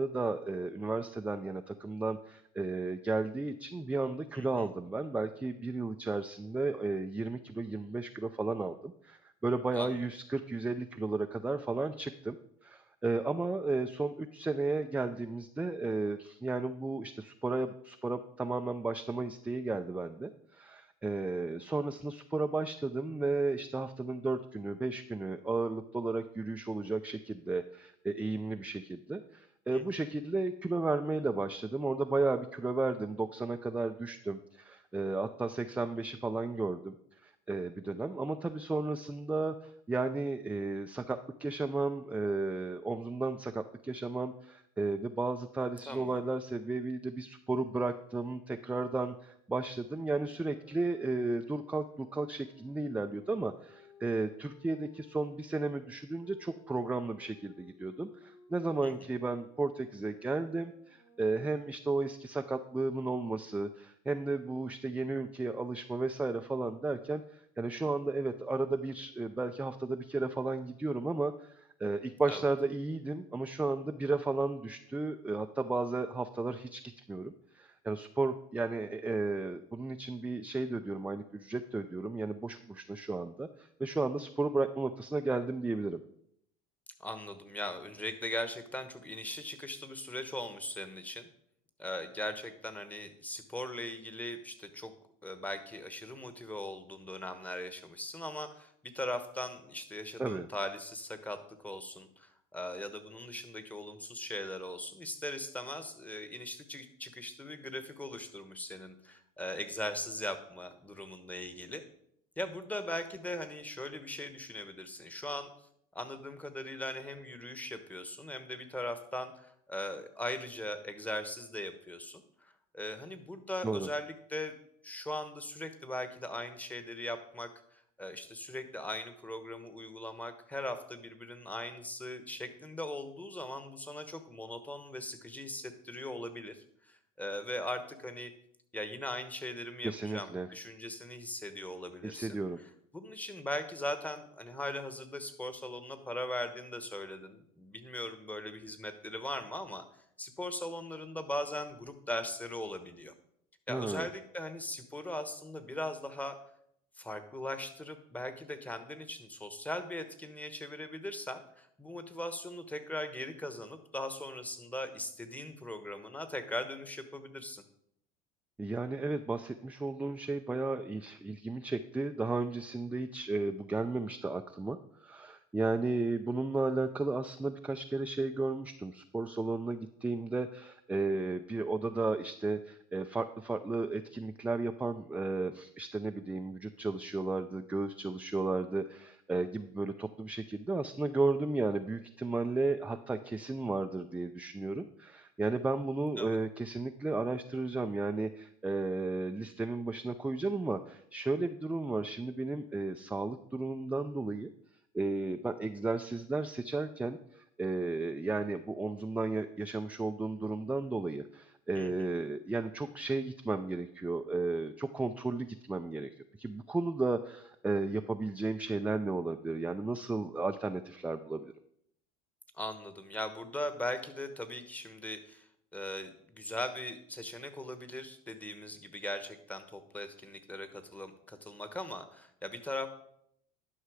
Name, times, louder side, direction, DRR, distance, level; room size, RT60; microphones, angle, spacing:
voice 1, 0.0-12.4 12.6-37.0 37.2-86.0 100.2-100.5 123.6-123.9 139.8-140.5 142.0-142.6 153.7-154.1 168.6-204.5 204.9-221.5, right 3 dB, 10° right, 7 dB, 0.4 m, -34 dB
voice 2, 4.3-4.7 9.7-9.9 29.7-30.0 45.9-46.2 58.8-58.9 72.3-72.5 87.0-91.3 91.8-94.9 95.2-101.4 101.6-111.8 112.4-115.5 115.9-124.5 124.8-138.3 138.7-142.4 142.9-149.8 150.2-153.1 153.7-156.4 156.9-167.6 196.2-196.4 211.7-212.1 222.6-232.9, left 1 dB, 10° left, 9 dB, 1.1 m, -40 dB
sound 1, 49.7-55.5 56.2-61.7, left 4 dB, 60° left, 3.0 m, -61 dB
11.0 x 5.7 x 4.9 m, 0.71 s
supercardioid pair, 100°, 19 cm